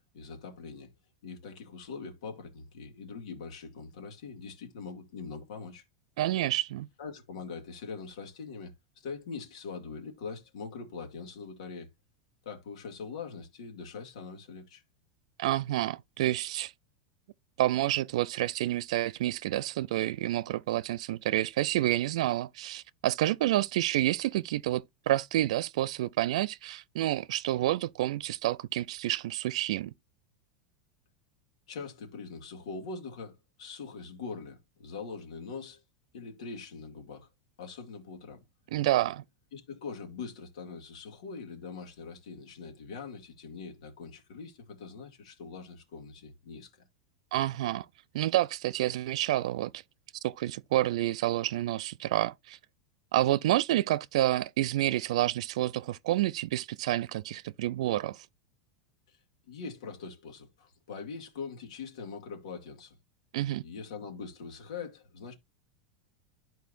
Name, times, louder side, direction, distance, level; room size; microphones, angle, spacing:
voice 1, 0.1-0.9 1.2-5.8 7.0-11.9 12.5-14.8 31.7-35.8 36.1-37.3 37.6-38.5 39.5-46.8 59.1-59.2 59.5-63.0 63.6-65.3, left 5 dB, 85° left, 2.1 m, -42 dB
voice 2, 6.2-6.9 15.4-16.7 17.6-29.9 38.7-39.2 47.3-47.9 48.1-49.8 50.2-52.6 53.1-58.3 63.3-63.6, right 14 dB, 80° right, 0.3 m, -29 dB
11.5 x 4.6 x 2.5 m
supercardioid pair, 150°, 3 cm